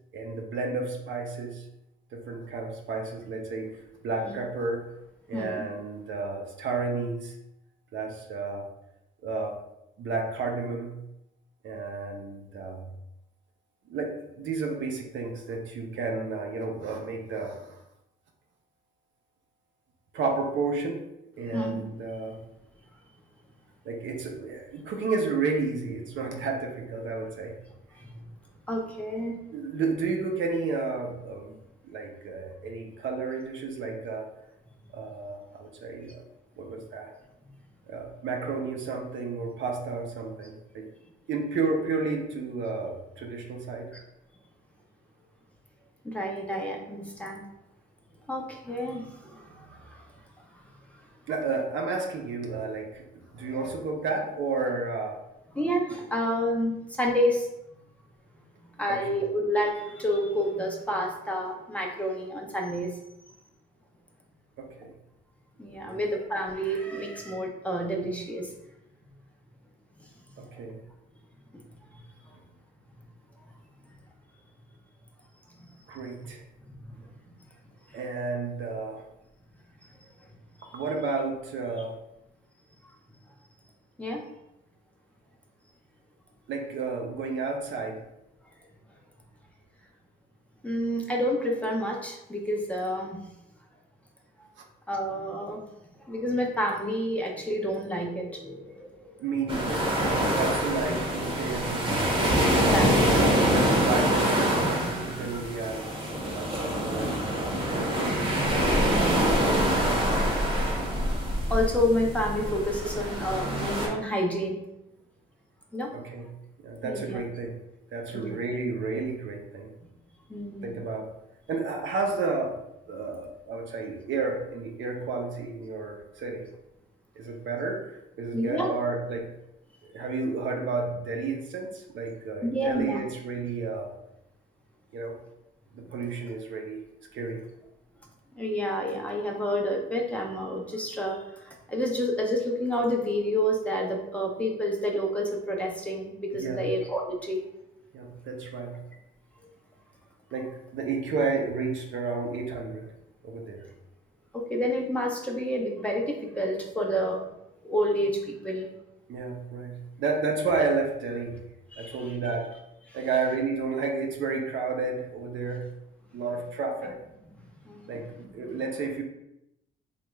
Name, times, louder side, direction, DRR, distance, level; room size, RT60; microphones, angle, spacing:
voice 1, 0.1-1.7 2.1-3.7 4.0-4.9 5.3-7.3 7.9-8.7 9.2-9.6 10.0-11.0 11.6-12.9 13.9-17.8 20.1-21.1 21.4-22.4 23.8-27.6 29.5-31.5 31.8-34.3 34.9-36.2 36.6-37.1 37.9-40.9 41.3-43.9 51.3-53.0 53.3-55.2 58.9-59.1 64.6-64.9 65.8-66.0 70.4-70.8 75.9-76.4 77.9-79.1 80.7-82.0 86.5-88.0 99.2-102.6 103.2-105.9 106.2-108.3 108.9-109.5 115.9-116.3 116.6-117.6 117.9-119.7 120.6-121.1 121.5-122.6 122.9-126.5 127.2-129.3 129.8-133.9 134.9-135.2 135.7-136.8 137.1-137.4 146.3-146.7 147.9-148.8 150.3-152.9 153.2-153.7 159.1-161.4 161.8-162.5 162.9-165.7 166.1-167.0 167.9-169.0, right 4 dB, 70° right, 2 dB, 0.6 m, -32 dB
voice 2, 5.3-5.6 21.4-21.9 28.0-28.2 28.7-29.4 43.9-44.0 46.0-47.4 48.3-50.1 50.5-50.6 50.9-51.0 53.3-53.8 55.5-57.5 58.6-62.9 65.6-68.5 70.0-70.1 71.9-72.4 75.6-75.7 76.7-77.0 77.9-78.0 80.6-80.8 84.0-84.2 90.6-93.3 94.9-95.6 96.0-99.1 100.2-100.4 102.1-102.3 102.6-103.8 104.6-105.0 106.5-106.6 108.8-109.2 111.5-114.7 115.7-115.9 116.8-117.2 118.1-118.4 120.3-120.8 128.3-128.7 132.4-133.0 138.3-147.4 154.3-157.3 157.6-158.7 161.7-162.1 162.9-163.0 167.6-168.0, equal, 5° left, 0 dB, 0.6 m, -30 dB
sound 1, 99.5-113.9, equal, 25° right, 0.9 m, -25 dB
3.3 x 2.4 x 3.1 m, 0.85 s
cardioid pair, 90°, 20 cm